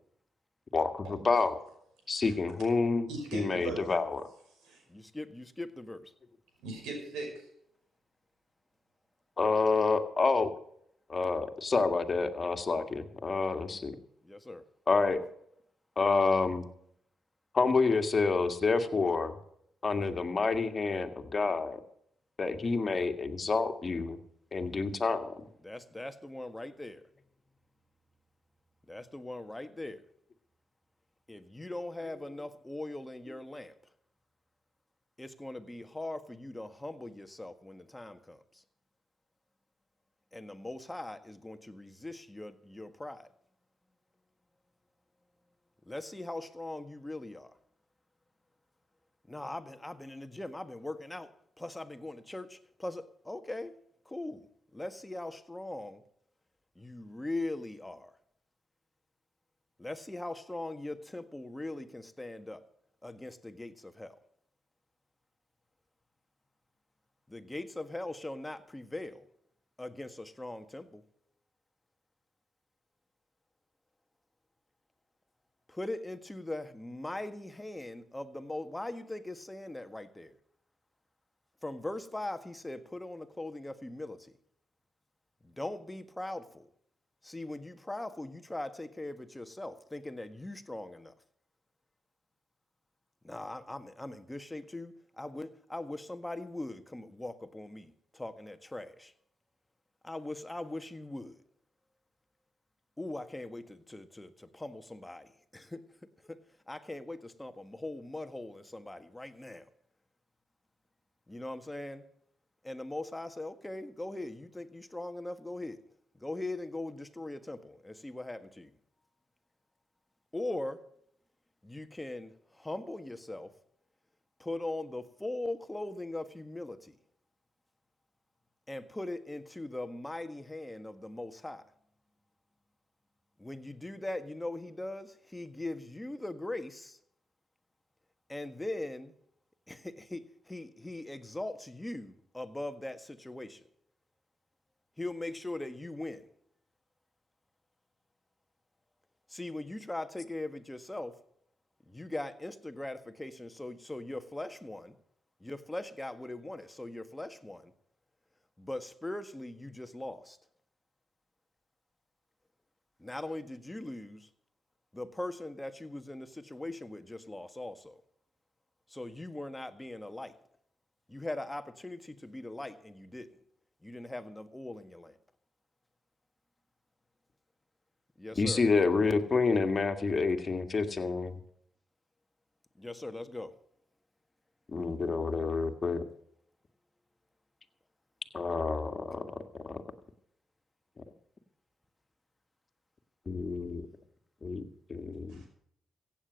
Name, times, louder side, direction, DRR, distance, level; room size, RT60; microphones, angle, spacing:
voice 1, 0.7-1.6 2.1-4.2 9.4-10.5 11.1-14.0 14.9-15.2 16.0-16.6 17.5-19.3 19.8-21.8 22.4-24.2 24.5-25.5 178.4-181.4 184.7-186.0 188.3-189.3 189.5-189.8 193.3-193.9 194.4-194.6 194.9-195.4, left 4 dB, 40° left, 6 dB, 2.0 m, -28 dB
voice 2, 3.1-3.8 4.7-4.8 6.6-7.5 195.3-195.5, right 3 dB, 85° right, 3 dB, 5.5 m, -39 dB
voice 3, 4.9-6.1 13.6-13.8 14.2-14.6 25.6-27.0 28.9-30.1 31.3-33.7 35.2-38.6 40.3-43.3 45.8-47.5 49.3-53.7 54.0-56.0 56.7-58.1 59.8-62.6 63.0-64.1 67.3-69.3 69.8-71.0 75.7-80.3 81.6-84.3 85.4-86.7 87.2-91.1 93.2-99.1 100.0-101.4 103.0-105.8 106.2-106.4 106.7-109.7 111.3-112.0 112.6-115.8 116.1-118.7 120.3-120.8 121.6-123.5 124.4-127.0 128.7-131.6 133.4-137.0 138.3-139.1 139.7-143.6 145.0-146.3 149.3-151.2 151.9-154.9 155.4-157.7 158.6-160.4 163.0-164.3 164.9-168.0 168.9-170.4 171.1-173.3 173.8-175.2 178.2-178.6 182.7-183.5, left 2 dB, 15° left, 9 dB, 1.6 m, -40 dB
15.5 x 8.8 x 6.4 m, 0.68 s
supercardioid pair, 60°, 0 cm